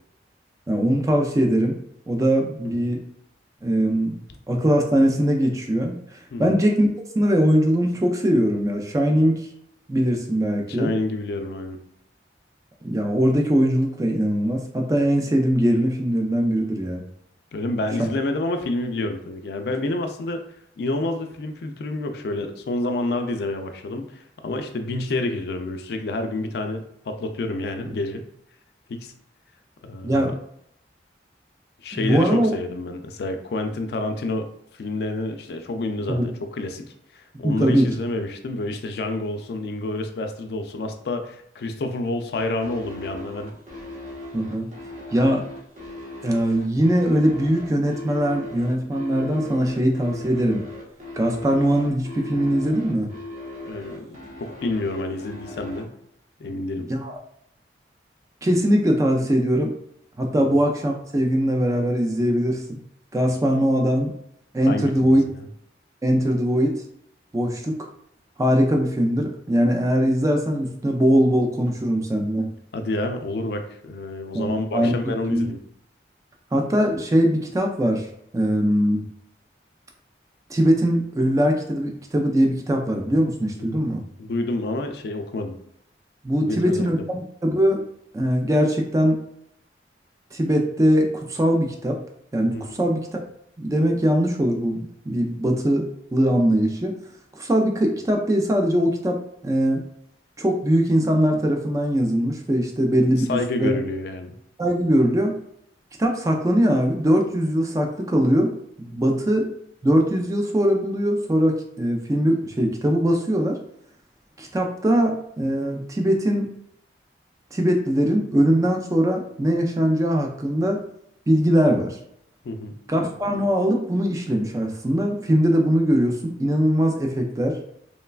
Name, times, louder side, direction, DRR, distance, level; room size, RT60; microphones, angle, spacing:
voice 1, 0.7-1.8 2.1-3.0 3.6-4.2 4.5-6.9 7.1-9.4 9.9-10.9 12.8-17.0 30.0-30.3 31.9-32.5 36.1-36.2 37.4-37.9 44.3-44.7 45.1-45.4 46.2-50.6 51.1-53.1 56.8-57.2 58.4-59.7 60.2-62.8 63.1-64.1 64.5-65.2 66.0-66.8 67.3-67.9 68.4-72.5 74.3-74.9 75.3-75.5 76.5-78.1 78.3-79.0 80.5-84.0 86.2-87.8 88.1-89.2 90.3-92.0 92.3-93.2 93.6-96.9 97.3-99.8 100.4-103.8 104.6-105.4 106.0-109.5 109.8-113.6 114.4-116.5 117.5-120.8 121.3-122.0 122.9-127.6, equal, 20° right, 2 dB, 0.3 m, -21 dB
voice 2, 10.7-11.8 17.5-20.4 20.8-28.2 28.9-29.1 29.8-30.3 31.8-34.5 34.8-43.5 53.6-55.9 56.4-56.9 60.5-60.6 64.7-65.4 72.7-75.6 83.7-83.9 84.2-85.6 86.4-87.1 92.5-92.6 103.3-104.4 122.4-122.8, left 2 dB, 60° left, 6 dB, 0.3 m, -28 dB
sound 1, 42.3-55.8, left 2 dB, 40° right, 0.7 m, -38 dB
3.0 x 2.2 x 2.3 m, 0.72 s
head